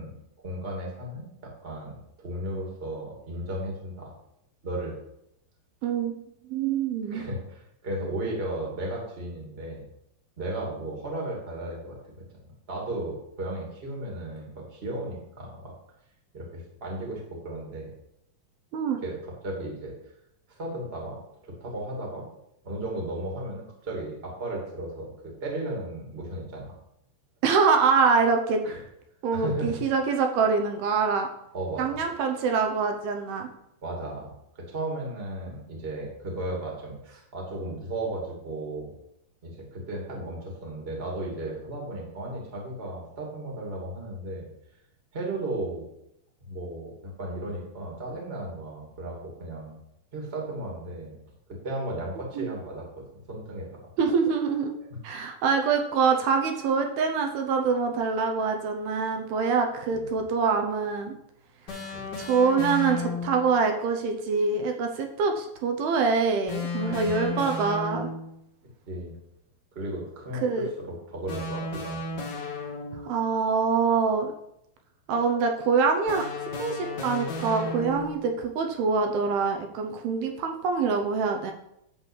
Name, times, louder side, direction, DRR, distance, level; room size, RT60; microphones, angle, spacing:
voice 1, 0.0-4.1 4.6-4.9 7.1-9.8 10.4-12.0 12.7-15.7 16.3-17.9 19.0-19.9 20.6-21.2 21.4-22.3 22.6-26.7 28.6-28.8 29.3-29.8 31.5-32.0 33.8-34.3 34.6-38.9 39.4-44.5 45.1-45.9 46.5-49.8 50.1-51.1 51.5-53.7 59.9-60.1 61.7-62.2 66.8-67.1 68.9-69.1 69.7-72.0, right 1 dB, 20° right, -1 dB, 1.6 m, -35 dB
voice 2, 5.8-6.2 6.5-7.2 18.7-19.0 27.4-28.6 29.2-31.3 31.8-33.5 52.4-52.5 54.0-54.8 55.0-61.1 61.7-61.9 62.2-68.1 70.4-70.7 72.9-74.3 75.1-76.2 76.6-81.5, right 5 dB, 75° right, 4 dB, 2.5 m, -25 dB
sound 1, 61.7-63.5 66.5-68.4 71.3-73.2 76.1-78.3, left 3 dB, 45° left, 1.4 m, -33 dB
10.5 x 4.1 x 7.2 m, 0.78 s
omnidirectional pair, 4.8 m